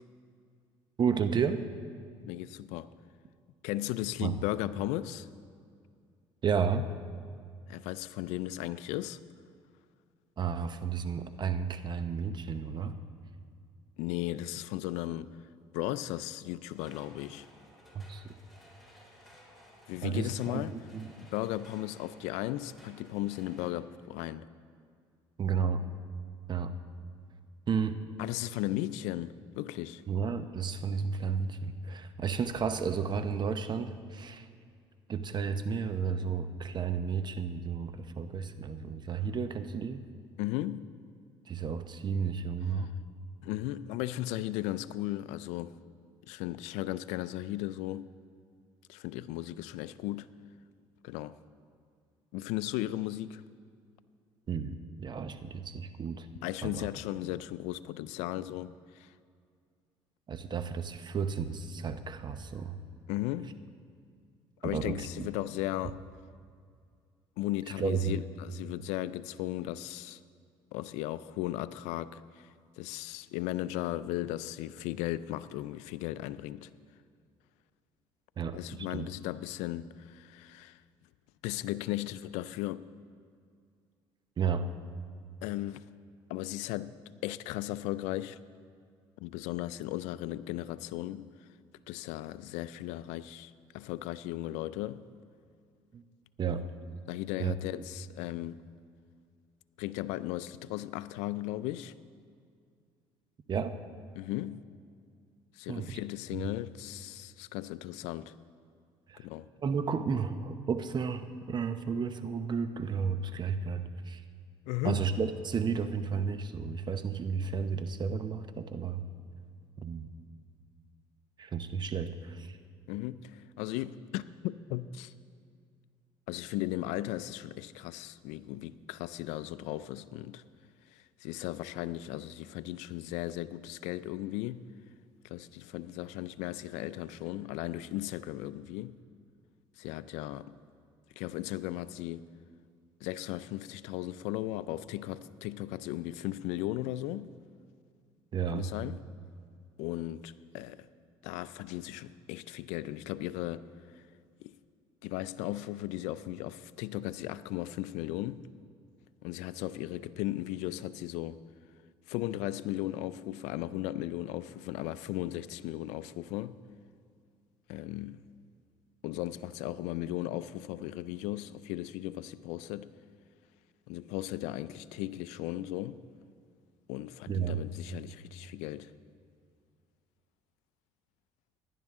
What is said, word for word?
Gut, und dir? Mir geht's super. Kennst du das Lied Burger Pommes? Ja, Ja, weißt du, von wem das eigentlich ist? ah, von diesem einen kleinen Mädchen, oder? Nee, das ist von so einem Brawl Stars YouTuber, glaube ich. Ach so. Wie, wie Ja, geht es das nochmal? kann, Burger Pommes auf die Eins, pack die Pommes in den Burger rein. genau, ja. Ah, Hm. das ist von einem Mädchen. Wirklich. Ja, das ist von diesem kleinen Mädchen. Aber ich finde es krass, also gerade in Deutschland gibt es ja jetzt mehrere so kleine Mädchen, die so erfolgreich sind. Also Sahide, kennst du die? Mhm. Die ist ja auch ziemlich jung noch. Mhm. Aber ich finde Sahide ganz cool. Also, ich finde, ich höre ganz gerne Sahide so. Ich finde, ihre Musik ist schon echt gut. Genau. Wie findest du ihre Musik? Hm. Ja, ich finde jetzt nicht gut, Ah, Ich finde, sie hat aber schon, sie hat schon großes Potenzial so. also dafür, dass sie vierzehn ist, ist es halt krass so. Mhm. Aber ich Aber denke, sie wird auch sehr ich glaube, monetarisiert. sie, Also sie wird sehr gezwungen, dass aus ihr auch hohen Ertrag, dass ihr Manager will, dass sie viel Geld macht, irgendwie viel Geld einbringt. ja, Also das ich meine, dass sie stimmt. da ein bisschen, bisschen geknechtet wird dafür. Ja, Ähm, aber sie ist halt echt krass erfolgreich. Und besonders in unserer Generation gibt es ja sehr viele reich, erfolgreiche junge Leute. ja, Sahida ja. hat jetzt, ähm, bringt ja bald ein neues Lied raus in acht Tagen, glaube ich. Ja, Das ist ihre vierte hm. Single. Das ist ganz interessant. Genau. Mal gucken, ob es da äh, Verbesserungen gibt oder ob es gleich bleibt. Also schlecht ist ihr Lied auf jeden Fall nicht so. Ich weiß nicht, inwiefern sie das selber gemacht hat, aber ähm, ich finde es nicht schlecht. Mhm. Also ich, also ich finde, in dem Alter ist es schon echt krass, wie, wie krass sie da so drauf ist. Und sie ist ja wahrscheinlich, also sie verdient schon sehr, sehr gutes Geld irgendwie. Ich glaube, die verdient wahrscheinlich mehr als ihre Eltern schon, allein durch Instagram irgendwie. Sie hat ja, okay, auf Instagram hat sie sechshundertfünfzigtausend Follower, aber auf TikTok, TikTok hat sie irgendwie fünf Millionen oder so. Kann es Ja, sein? Und äh, da verdient sie schon echt viel Geld. Und ich glaube, ihre, die meisten Aufrufe, die sie auf, auf TikTok hat sie acht Komma fünf Millionen. Und sie hat so auf ihre gepinnten Videos hat sie so fünfunddreißig Millionen Aufrufe, einmal hundert Millionen Aufrufe und einmal fünfundsechzig Millionen Aufrufe. Und sonst macht sie auch immer Millionen Aufrufe auf ihre Videos, auf jedes Video, was sie postet. Und sie postet ja eigentlich täglich schon so und verdient ja. damit sicherlich richtig viel Geld.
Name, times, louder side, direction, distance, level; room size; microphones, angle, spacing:
voice 1, 1.0-1.6 4.2-4.4 6.4-6.9 10.4-13.0 17.9-18.3 20.0-21.1 25.4-25.8 26.5-26.7 27.7-28.0 30.1-34.5 35.1-40.1 41.5-42.9 54.5-56.3 56.6-56.9 60.3-62.8 64.6-65.3 67.8-68.2 78.4-78.6 78.9-79.1 84.4-84.7 95.9-96.0 96.4-96.6 97.4-97.6 103.5-103.8 105.7-106.0 106.3-106.4 109.1-109.2 109.6-114.2 114.8-119.0 119.8-120.1 121.4-122.6 148.3-148.7 177.3-177.6, right 6 dB, 40° right, 0.8 m, -32 dB
voice 2, 2.2-2.9 3.6-5.3 7.7-9.2 14.0-17.5 19.9-20.7 21.3-24.5 28.2-30.0 40.4-40.9 43.4-45.8 46.2-48.1 48.9-50.3 51.0-51.4 52.3-53.4 56.4-59.1 63.1-63.5 64.6-66.0 67.4-70.2 70.7-76.7 78.5-80.8 81.4-82.9 85.4-85.9 86.3-88.4 89.2-91.5 91.9-95.1 96.5-96.6 97.1-98.6 99.8-101.9 104.2-104.6 105.5-108.4 109.2-109.5 114.6-115.1 122.9-125.1 126.3-130.4 130.9-134.7 135.2-139.0 139.8-140.5 141.2-142.2 143.0-147.3 148.5-149.0 149.8-150.9 151.2-154.1 154.4-154.6 155.0-158.5 159.2-161.4 162.1-166.6 167.7-168.2 169.0-172.9 173.9-176.0 176.9-178.9, left 15 dB, 80° left, 0.4 m, -36 dB
sound 1, 16.7-23.7, equal, ahead, 3.6 m, -57 dB
16.5 x 11.0 x 3.7 m
supercardioid pair, 80°, 12 cm